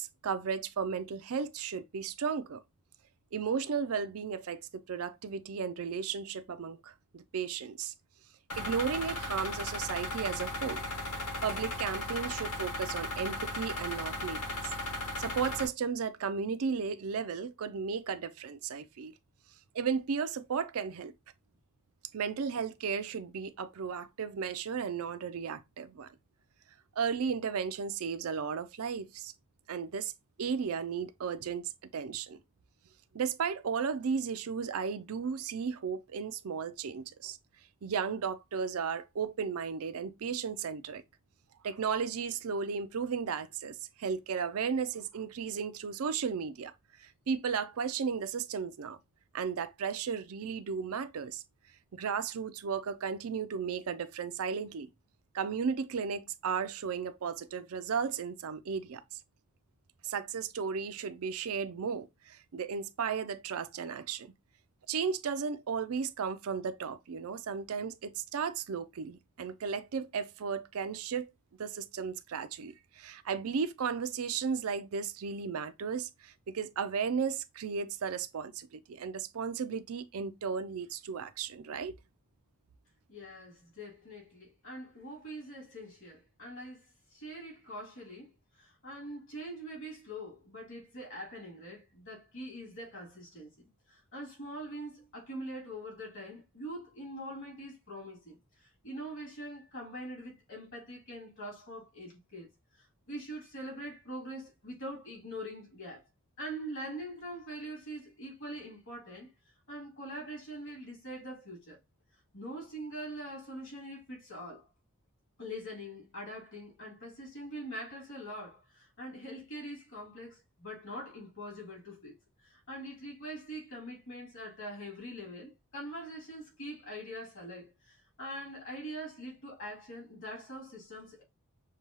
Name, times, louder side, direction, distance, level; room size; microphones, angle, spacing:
voice 1, 0.0-2.6 3.3-7.9 8.6-10.8 11.4-14.4 15.2-19.1 19.7-21.1 22.1-26.2 27.0-29.3 29.7-30.1 30.4-31.6 31.9-32.4 33.1-37.4 37.8-41.0 41.6-46.7 47.0-49.0 49.3-51.4 51.9-54.9 55.3-59.2 60.0-64.3 64.9-71.3 71.6-81.9, right 6 dB, 65° right, 0.5 m, -34 dB
sound 1, 8.5-15.7, left 2 dB, 85° left, 1.9 m, -36 dB
voice 2, 83.1-102.5 102.8-106.1 106.4-109.3 109.7-111.8 112.3-114.7 115.4-122.1 122.4-131.2, equal, 60° left, 2.8 m, -43 dB
6.6 x 2.3 x 3.0 m
head